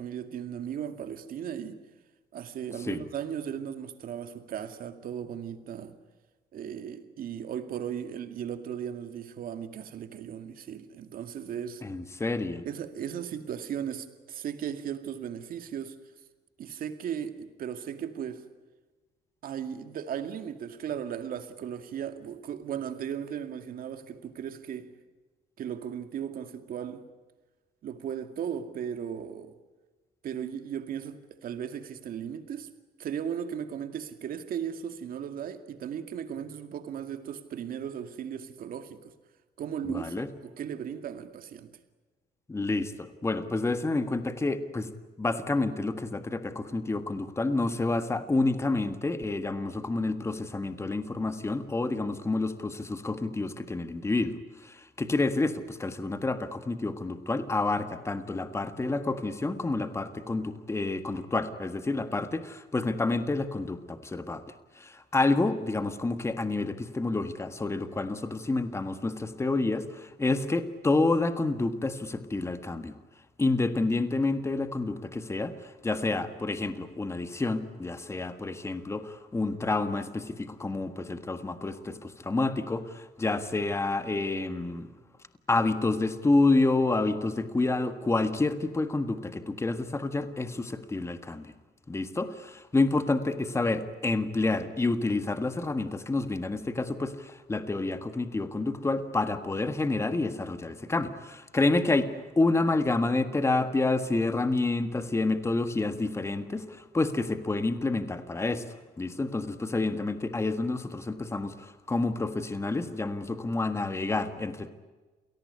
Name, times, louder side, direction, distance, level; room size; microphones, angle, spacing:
voice 1, 0.0-1.8 2.3-5.9 6.5-11.8 12.6-16.0 16.6-18.4 19.4-24.9 25.6-27.0 27.8-29.6 30.2-32.7 33.0-39.1 39.6-41.7, right 8 dB, 60° right, 2.3 m, -36 dB
voice 2, 11.8-12.6 39.8-40.3 42.5-44.9 45.2-54.4 54.6-64.4 64.7-72.9 73.4-84.9 85.5-91.5 91.9-108.6 109.0-114.7, left 3 dB, 15° left, 1.6 m, -29 dB
28.5 x 18.0 x 9.7 m
cardioid pair, 110°, 17 cm